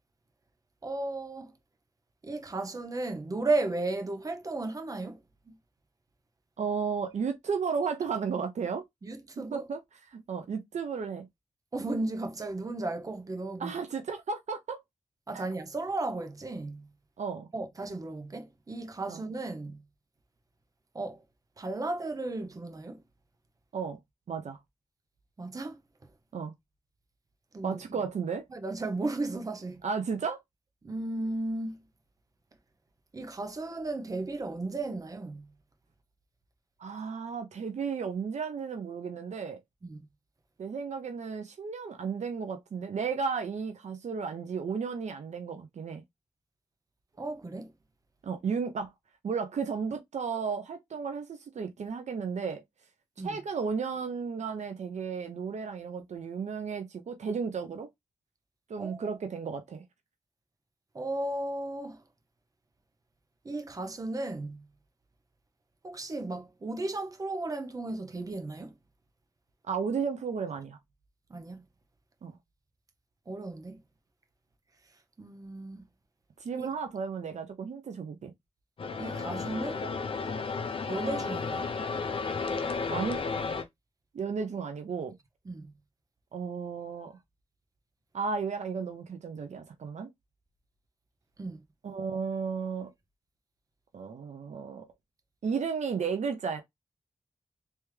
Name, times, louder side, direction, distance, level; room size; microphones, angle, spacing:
voice 1, 0.8-1.5 2.2-5.2 5.5-5.6 9.0-9.7 11.7-13.7 15.3-16.9 17.5-19.8 20.9-21.2 21.6-23.0 25.4-25.8 27.5-27.8 28.5-29.8 30.8-31.8 33.1-35.5 39.8-40.0 47.2-47.7 53.2-53.4 58.8-59.2 60.9-62.0 63.4-64.6 65.8-68.7 71.3-71.6 73.3-73.8 75.2-75.8 76.6-76.7 79.0-79.9 80.9-81.7 85.5-85.7 91.4-91.6, right 2 dB, 30° right, 0.7 m, -35 dB
voice 2, 6.6-8.8 9.5-11.3 13.6-14.8 15.3-15.4 17.2-17.5 19.1-19.2 23.7-24.0 24.3-24.6 26.3-26.5 27.6-28.5 29.8-30.4 36.8-39.6 40.6-46.0 48.2-48.9 49.2-52.6 53.2-57.9 58.7-59.8 69.7-70.8 72.2-72.4 76.4-78.3 82.9-83.2 84.1-85.1 86.3-87.2 88.1-90.1 91.8-92.9 93.9-94.9 95.4-96.6, right 5 dB, 80° right, 0.7 m, -34 dB
sound 1, 78.8-83.6, left 4 dB, 50° left, 0.7 m, -33 dB
3.4 x 3.2 x 3.2 m
wide cardioid pair, 175°, 12 cm